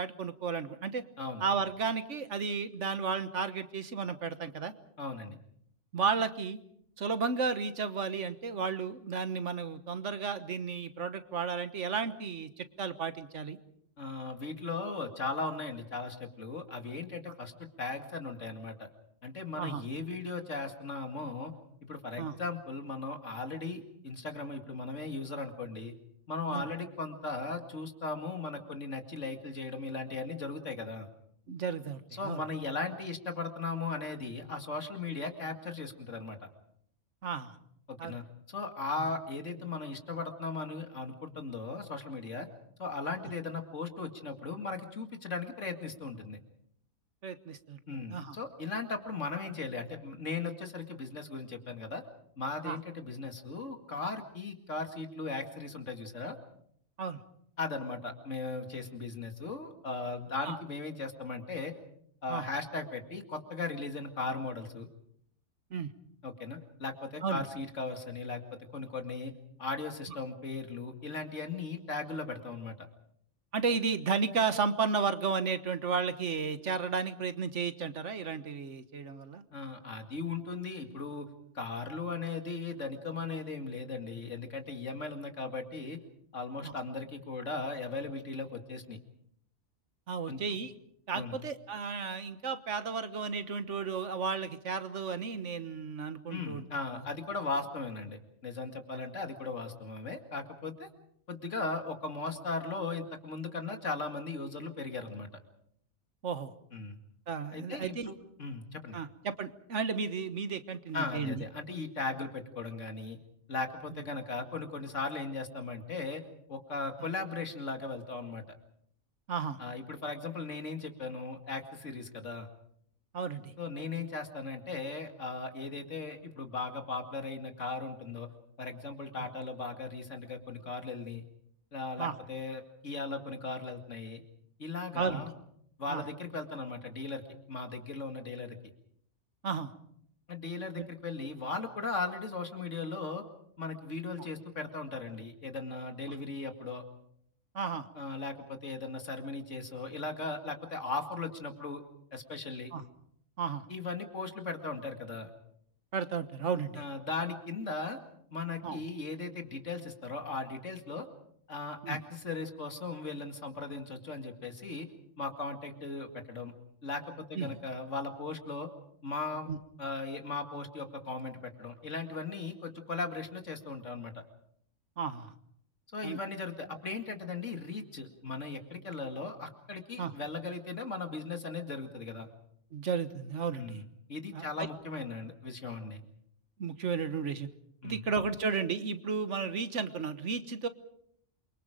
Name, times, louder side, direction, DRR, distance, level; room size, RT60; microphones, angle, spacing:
voice 1, 0.0-1.0 1.4-4.7 5.9-6.6 7.0-13.6 19.6-19.8 22.2-22.4 26.5-26.7 31.5-32.4 37.2-37.6 38.0-38.2 47.2-48.4 52.6-52.8 57.0-57.2 60.5-60.6 62.3-62.4 65.7-65.9 67.2-67.4 73.5-79.4 86.6-86.7 90.1-90.7 91.1-96.6 96.9-97.0 106.2-106.5 107.3-108.1 108.9-111.4 113.9-114.0 119.3-119.6 123.1-123.5 132.0-132.2 134.9-135.2 135.9-136.0 139.4-139.7 140.8-140.9 147.5-147.9 152.7-152.8 153.4-153.7 155.9-156.8 158.6-158.9 161.8-162.0 167.4-167.6 169.5-169.6 175.0-175.3 176.0-176.2 180.0-180.1 182.7-183.8 184.3-184.7 186.6-187.5 187.8-190.7, right 5 dB, 80° right, 11 dB, 1.6 m, -33 dB
voice 2, 5.0-5.4 14.0-17.5 17.8-18.9 19.2-21.5 21.8-25.9 26.3-31.1 32.1-36.4 37.9-42.5 42.8-46.4 47.9-52.0 52.4-56.4 57.6-61.7 62.2-64.9 66.2-68.4 68.7-69.3 69.6-72.9 79.5-81.3 81.5-86.0 86.3-89.0 90.3-90.4 91.1-91.4 96.3-100.9 101.3-105.3 106.7-107.0 107.5-109.0 110.9-113.2 113.5-116.2 116.5-118.4 119.6-122.5 123.6-128.3 128.6-131.2 131.7-134.2 134.6-135.3 135.8-137.2 137.5-138.6 140.3-143.2 143.6-146.8 147.9-151.8 152.1-152.7 153.7-155.3 156.8-158.0 158.3-161.1 161.5-164.9 165.2-166.5 166.8-168.7 169.0-169.5 169.8-174.2 175.9-182.3 183.6-186.0 187.8-188.1, left 3 dB, 85° left, 6 dB, 2.6 m, -38 dB
27.5 x 24.0 x 5.1 m, 0.69 s
omnidirectional pair, 1.2 m